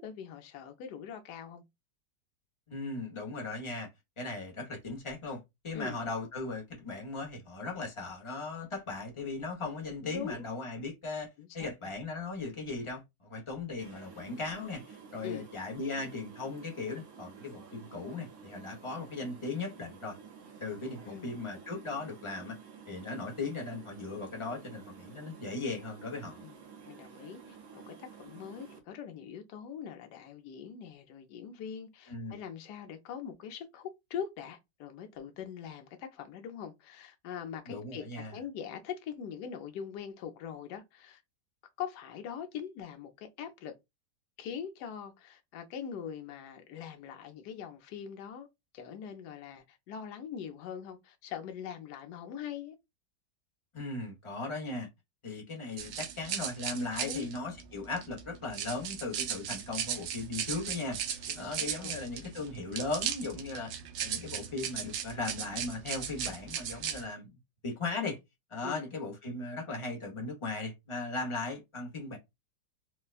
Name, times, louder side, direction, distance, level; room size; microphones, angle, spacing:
voice 1, 0.0-1.6 5.7-6.0 10.0-10.4 11.4-11.7 15.2-15.5 21.0-21.3 26.4-38.0 38.3-41.2 41.8-43.7 44.4-48.5 48.7-52.8 57.0-57.3 61.3-62.0 68.6-68.9, left 8 dB, 70° left, 1.2 m, -42 dB
voice 2, 2.7-3.9 4.2-20.2 20.6-22.6 22.9-26.4 32.1-32.4 37.7-38.4 53.7-54.9 55.2-63.7 64.0-68.2 68.5-72.2, left 3 dB, 45° left, 0.4 m, -38 dB
sound 1, 13.8-28.8, right 6 dB, 55° right, 0.9 m, -52 dB
sound 2, 55.8-67.1, right 9 dB, 90° right, 1.3 m, -37 dB
4.4 x 2.1 x 2.3 m
omnidirectional pair, 1.9 m